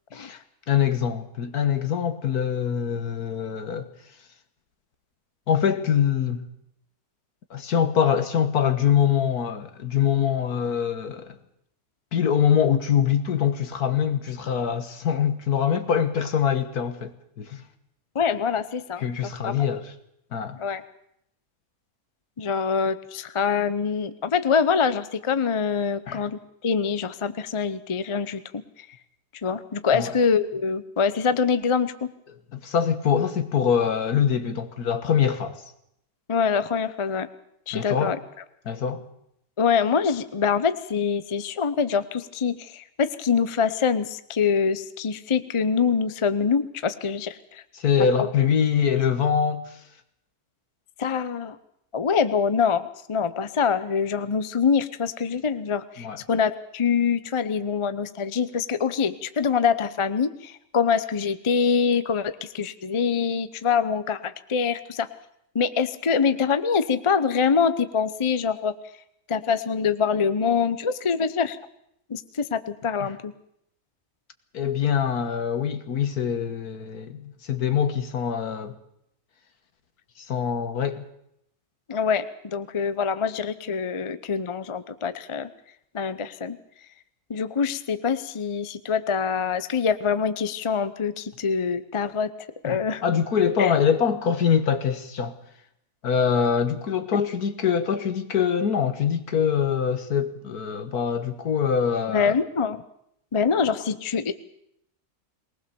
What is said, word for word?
Un exemple, un exemple. euh, En fait, l- si on parle, si on parle du moment, euh, du moment euh, pile au moment où tu oublies tout, donc tu seras même, tu seras, sans- tu n'auras même pas une personnalité en fait. Ouais, voilà, c'est ça. Tu, tu Genre, seras t'as pas- vierge. Ah. Ouais. Genre, euh, tu seras... hum, En fait, ouais, voilà, genre, c'est comme euh, quand t'es né, genre, sans personnalité, rien du tout. Tu vois? Du coup, est-ce Ouais. que... euh, Ouais, c'est ça ton exemple, du coup? Ça c'est pour, ça c'est pour euh, le début, donc la première phase. Ouais, la première phrase, ouais. Je suis Et d'accord avec toi? Et toi? Ouais, moi, je- bah, en fait, c'est c'est sûr, en fait, genre, tout ce qui... En fait, ce qui nous façonne, ce que... ce qui fait que nous, nous sommes nous, tu vois ce que je veux dire? C'est la pluie et le vent. Ça, ouais, bon, non, non, pas ça. Euh, Genre nos souvenirs, tu vois ce que je veux dire? Genre Ouais. ce qu'on a pu, tu vois, les moments nostalgiques. Parce que, ok, tu peux demander à ta famille comment est-ce que j'étais, comment, qu'est-ce que je faisais, tu vois, mon caractère, tout ça. Mais est-ce que, mais ta famille, elle sait pas vraiment tes pensées, genre euh, ta façon de voir le monde, tu vois ce que je veux dire? Est-ce que ça te parle un peu? Eh bien, euh, oui, oui, c'est, c'est des mots qui sont, euh, qui sont vrais. Ouais, donc euh, voilà, moi je dirais que, que non, genre on peut pas être euh, la même personne. Du coup, je sais pas si, si toi, t'as... Est-ce qu'il y a vraiment une question un peu qui te tarote euh, Ah, du coup, il n'est pas, il est pas encore fini ta question. Euh, du coup, toi, tu dis que, toi, tu dis que non, tu dis que euh, c'est, euh, bah, du coup, euh, Ben non. Ben non, genre si tu...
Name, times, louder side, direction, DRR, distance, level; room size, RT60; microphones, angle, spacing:
voice 1, 0.7-3.9 5.5-6.4 7.5-11.4 12.1-17.6 19.0-19.9 20.3-20.6 26.1-26.2 29.9-30.1 32.5-35.6 37.7-38.2 38.7-39.0 47.7-49.8 56.0-56.2 73.0-73.1 74.5-78.7 80.2-81.1 92.7-95.4 96.0-102.3, left 8 dB, 75° left, 9 dB, 1.9 m, -24 dB
voice 2, 18.1-19.6 20.6-20.8 22.4-28.9 29.4-32.1 36.3-37.3 37.7-38.2 39.6-47.6 51.0-51.6 51.9-65.1 65.5-68.8 69.3-71.6 72.1-73.3 81.9-85.5 85.9-86.6 87.3-92.3 92.6-93.0 93.6-93.7 102.1-102.8 103.3-104.3, left 6 dB, 30° left, 13 dB, 0.6 m, -25 dB
21.5 x 19.5 x 7.0 m, 0.75 s
omnidirectional pair, 1.7 m